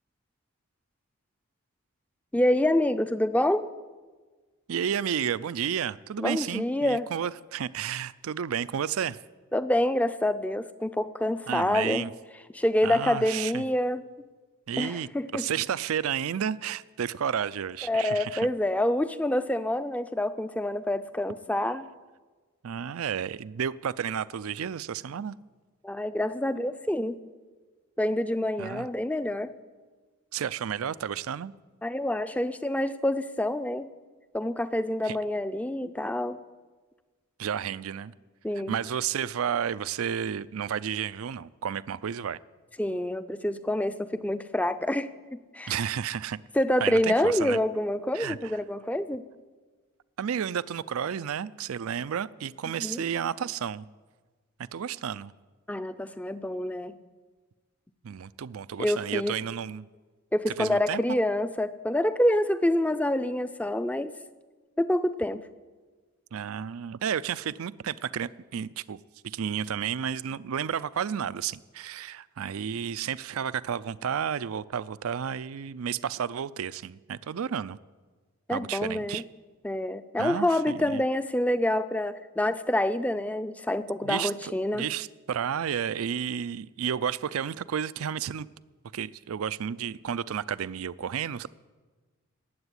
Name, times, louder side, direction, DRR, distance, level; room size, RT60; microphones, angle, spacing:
voice 1, 2.3-3.7 6.2-7.1 9.5-12.1 12.5-14.0 14.8-15.5 17.9-21.9 25.8-27.2 28.0-29.5 31.8-33.9 34.3-36.4 38.4-38.8 42.8-45.7 46.5-49.2 52.8-53.0 55.7-56.9 58.8-59.4 60.3-64.1 64.8-65.4 78.5-79.2 79.6-84.9, left 1 dB, 5° left, 12 dB, 0.5 m, -27 dB
voice 2, 4.7-9.2 11.5-12.1 12.8-13.6 14.7-18.5 22.6-25.3 28.6-28.9 30.3-31.5 35.0-35.2 37.4-38.1 38.7-42.4 45.7-46.4 46.8-47.6 48.1-48.4 50.2-53.8 54.7-55.3 58.0-59.8 60.6-61.2 66.3-69.0 69.2-77.8 78.5-79.2 80.2-81.0 84.0-84.3 84.7-88.5 88.9-91.5, right 8 dB, 75° right, 18 dB, 0.4 m, -31 dB
17.5 x 8.0 x 9.8 m, 1.4 s
head